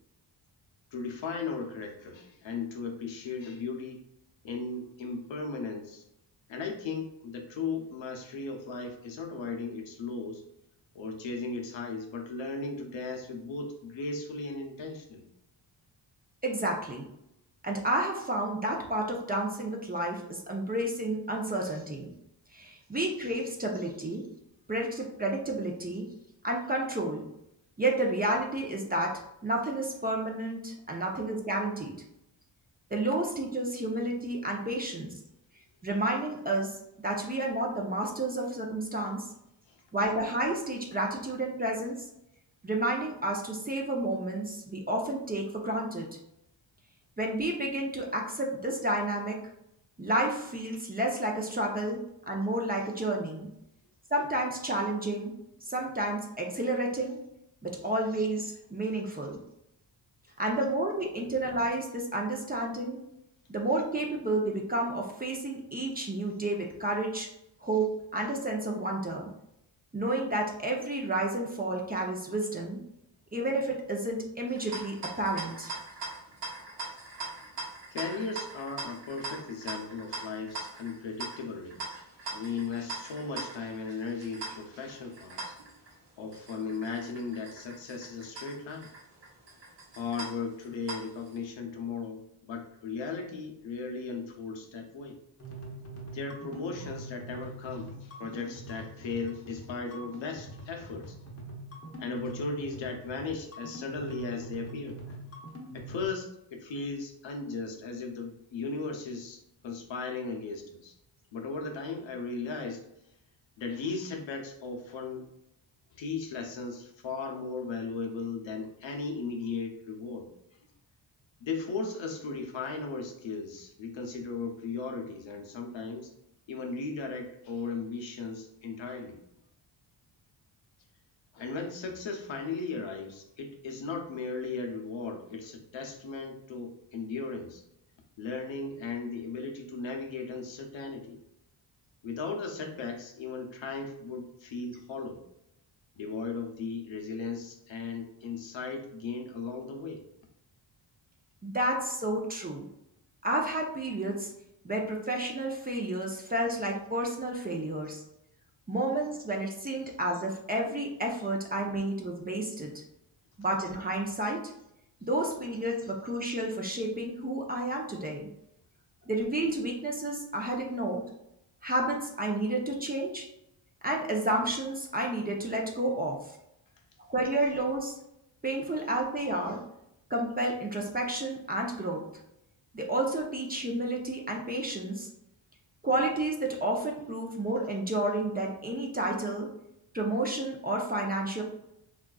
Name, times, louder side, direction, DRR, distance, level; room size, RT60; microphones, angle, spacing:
voice 1, 0.9-4.0 4.4-6.0 6.5-10.4 10.9-15.3 39.7-39.8 77.2-77.4 77.9-81.9 82.3-85.6 86.2-88.9 90.0-95.2 96.1-101.2 102.0-105.2 105.7-110.9 111.3-112.8 113.6-115.2 116.0-120.3 121.4-126.1 126.5-129.2 131.3-137.6 138.2-141.2 142.0-145.2 146.0-150.0, left 4 dB, 65° left, 2 dB, 0.7 m, -37 dB
voice 2, 16.4-17.0 17.6-22.1 22.5-24.2 24.7-26.1 26.4-27.3 27.8-31.9 32.9-35.1 35.8-36.8 37.0-39.3 39.9-42.0 42.6-46.2 47.2-49.4 50.0-52.0 52.3-53.5 54.1-55.3 55.6-57.2 57.6-59.4 60.4-63.0 63.5-67.3 67.6-69.3 69.9-72.8 73.3-75.8 151.4-152.6 153.2-154.3 154.6-158.0 158.7-162.8 163.4-164.5 165.0-168.3 169.1-171.0 171.6-173.3 173.8-176.2 177.1-177.9 178.4-179.6 180.1-182.0 182.7-185.1 185.8-189.5 189.9-191.4, right 1 dB, 20° right, 0 dB, 0.5 m, -31 dB
sound 1, 74.5-91.4, right 3 dB, 60° right, 1.0 m, -42 dB
sound 2, 95.4-106.1, right 1 dB, 30° left, 0.8 m, -44 dB
3.6 x 2.4 x 2.3 m, 0.80 s
cardioid pair, 80°, 48 cm